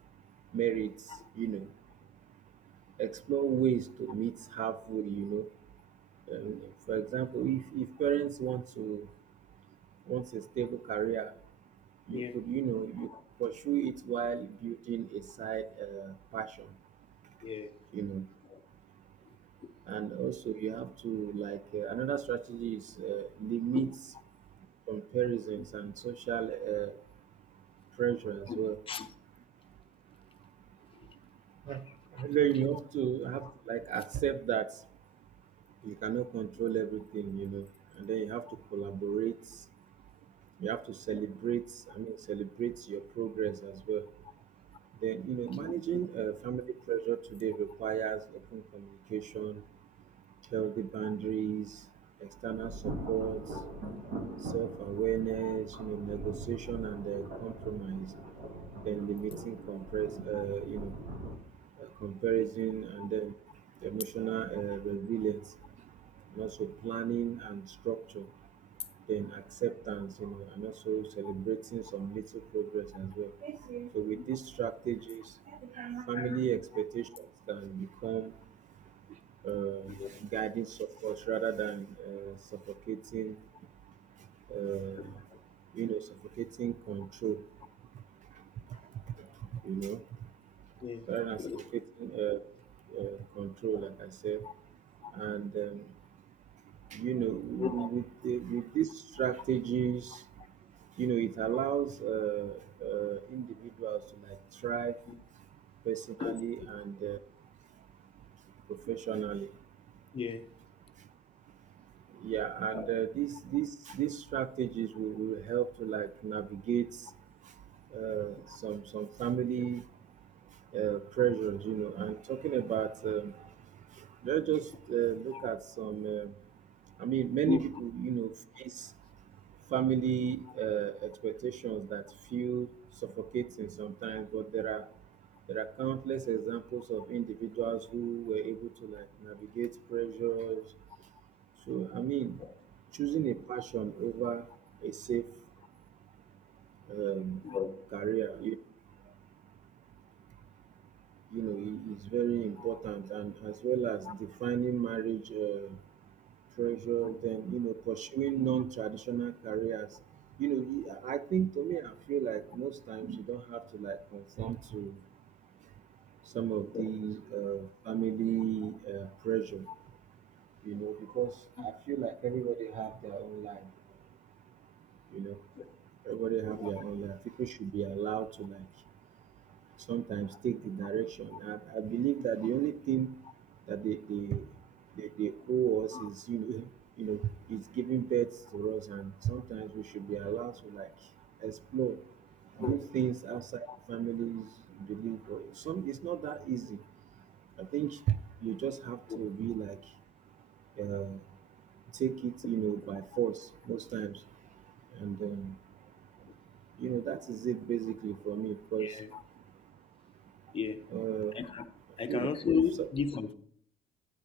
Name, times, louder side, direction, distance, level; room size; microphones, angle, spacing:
voice 1, 0.5-0.9 1.4-1.7 3.0-5.5 6.3-9.1 10.1-11.3 12.1-13.1 13.4-16.7 17.9-18.3 19.9-23.9 24.9-26.9 28.0-28.8 31.7-31.8 32.2-34.7 35.8-37.6 38.0-38.5 38.7-39.3 40.6-41.6 42.0-44.0 45.0-48.2 48.5-48.9 49.1-49.6 50.5-51.7 52.4-53.4 54.5-58.1 58.8-60.9 61.8-63.3 63.8-65.4 66.4-68.2 69.1-72.2 72.5-75.2 75.6-77.1 77.5-78.3 79.4-79.9 80.2-82.3 82.9-83.4 84.5-85.0 85.7-86.0 86.4-87.4 89.6-90.0 91.1-92.4 92.9-94.4 95.1-95.8 96.9-98.9 99.2-100.2 101.0-104.0 104.6-104.9 105.9-107.2 108.9-109.5 112.2-116.9 117.9-118.4 118.6-119.8 120.7-123.3 124.2-126.3 127.0-128.9 129.7-132.0 132.3-132.7 133.2-134.8 135.5-140.6 141.7-142.4 143.0-144.4 144.8-145.3 146.9-147.4 147.9-148.6 151.3-155.8 156.6-159.9 160.4-164.9 166.3-169.6 170.7-173.6 175.1-175.4 176.1-178.6 179.9-183.1 183.7-184.4 185.0-186.7 187.0-187.2 187.5-190.9 191.4-192.0 192.6-194.5 194.9-196.8 197.6-198.0 198.4-199.8 200.8-201.2 202.0-203.4 203.7-204.1 205.0-205.5 206.8-209.0 210.9-211.3 212.1-212.3 212.8-212.9, right 10 dB, 45° right, 0.4 m, -34 dB
voice 2, 17.4-17.7 18.5-18.6 19.6-19.7 23.7-23.9 28.5-28.6 28.9-29.1 30.9-31.1 31.7-31.8 32.2-32.3 32.6-32.7 33.4-33.5 38.5-38.6 41.1-41.2 45.5-45.7 51.0-51.1 53.5-53.6 55.4-55.6 60.3-60.4 62.4-62.5 63.0-63.1 71.2-71.3 74.1-74.2 76.1-76.4 79.9-80.1 85.0-85.1 90.8-91.1 91.4-91.6 93.7-93.9 94.4-94.5 95.0-95.1 97.6-97.9 106.2-106.4 110.1-110.4 112.7-112.9 125.3-125.5 127.4-127.6 142.4-142.5 147.4-147.7 152.6-152.8 154.1-154.2 157.0-157.2 166.7-166.9 171.6-171.7 175.5-175.6 176.5-176.7 185.9-186.1 192.6-192.8 193.7-193.8 199.1-199.2 208.8-209.2 210.5-210.8 211.3-211.7 212.0-213.3, left 6 dB, 30° left, 0.8 m, -35 dB
sound 1, 52.5-61.3, right 2 dB, 65° right, 2.9 m, -42 dB
12.0 x 9.3 x 2.9 m
cardioid pair, 110°, 17 cm